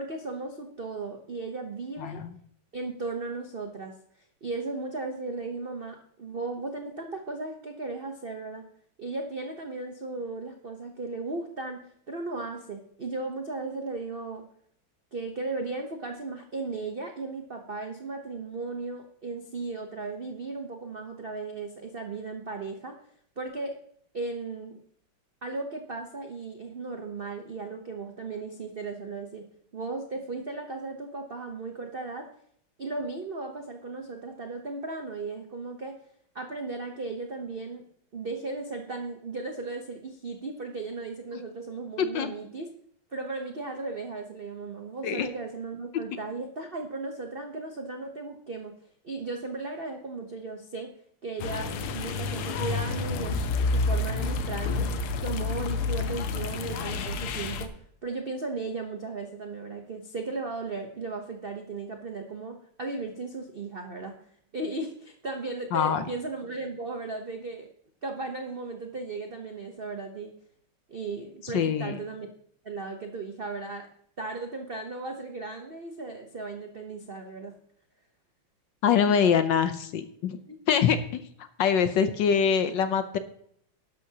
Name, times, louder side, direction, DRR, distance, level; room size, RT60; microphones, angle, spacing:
voice 1, 0.0-2.2 2.7-3.9 4.4-8.6 9.0-11.8 12.1-14.4 15.1-23.0 23.4-23.8 24.1-24.8 25.4-29.5 29.7-32.3 32.8-36.0 36.3-37.8 38.1-42.7 43.1-48.7 49.0-50.9 51.2-54.9 55.2-64.2 64.5-67.7 68.0-70.3 70.9-72.3 72.6-73.9 74.2-77.6 80.5-80.6, right 3 dB, 55° right, 4 dB, 0.6 m, -36 dB
voice 2, 2.0-2.3 42.0-42.3 45.0-45.3 65.7-66.0 71.4-72.0 78.8-80.4 80.7-81.2 81.6-83.2, left 7 dB, 70° left, 10 dB, 1.2 m, -24 dB
sound 1, 51.4-57.7, left 3 dB, 90° left, 1.8 m, -29 dB
12.0 x 11.5 x 2.9 m, 0.65 s
omnidirectional pair, 2.4 m